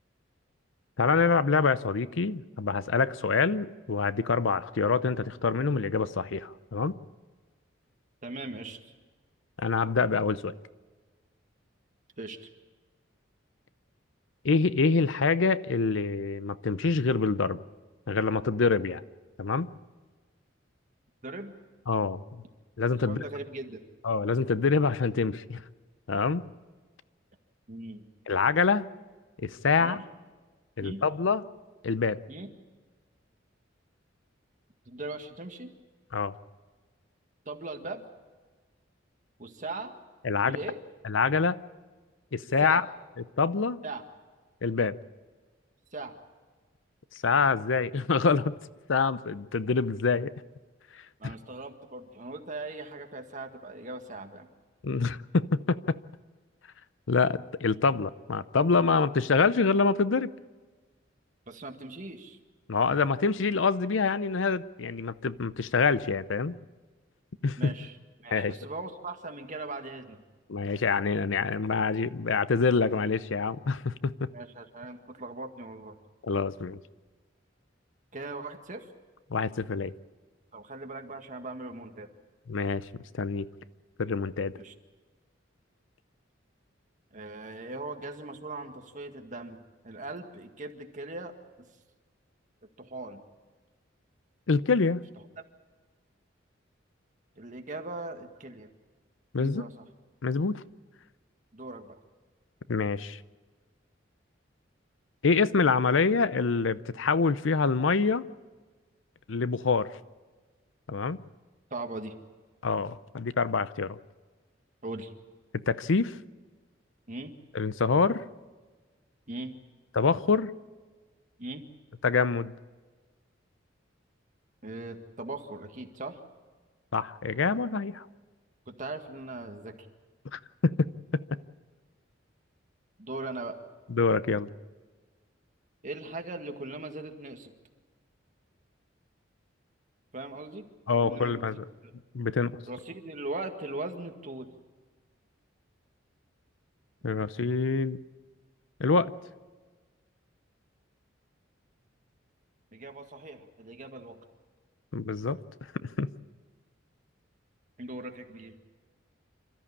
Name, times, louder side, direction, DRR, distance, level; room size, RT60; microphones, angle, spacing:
voice 1, 1.0-7.0 9.6-10.5 14.4-17.6 18.1-19.0 19.4-19.7 21.9-22.2 22.8-23.2 24.0-25.6 26.1-26.4 28.3-28.9 29.4-30.0 30.8-31.4 31.8-32.2 36.1-36.3 40.2-40.6 41.0-41.6 42.3-42.8 43.4-43.8 44.6-45.0 47.2-48.5 48.9-50.3 51.2-51.3 54.8-56.0 57.1-60.3 62.7-66.5 67.4-67.6 68.3-68.6 70.5-74.3 76.2-76.8 79.3-79.9 82.5-82.8 83.2-83.5 84.0-84.5 94.5-95.0 99.3-99.6 100.2-100.6 102.7-103.2 105.2-108.2 109.3-109.9 110.9-111.2 112.6-114.0 115.7-116.1 117.5-118.2 120.0-120.5 122.0-122.5 126.9-128.1 130.3-130.9 131.1-131.2 133.9-134.5 140.9-141.6 142.1-142.5 147.0-148.0 148.8-149.1 154.9-155.4 155.8-156.1, left 4 dB, 80° left, 16 dB, 0.6 m, -26 dB
voice 2, 8.2-8.9 12.2-12.5 21.2-21.5 23.1-23.8 27.7-28.1 29.8-30.0 30.8-31.0 32.3-32.5 34.9-35.7 37.5-38.0 39.4-39.9 40.4-40.8 42.6-42.8 43.8-44.0 45.9-46.2 51.2-54.5 61.5-62.4 67.6-68.0 68.2-70.2 74.3-76.0 78.1-78.9 80.5-82.1 84.6-84.7 87.1-91.3 92.8-93.2 97.4-98.7 99.4-99.7 101.5-101.9 111.7-112.1 114.8-115.1 117.1-117.3 119.3-119.5 121.4-121.6 124.6-126.2 128.7-129.9 133.0-133.6 135.8-137.5 140.1-140.7 141.0-141.9 142.7-144.5 152.7-154.2 157.8-158.6, right 2 dB, 40° right, 5 dB, 1.8 m, -39 dB
27.0 x 14.0 x 8.5 m, 1.3 s
head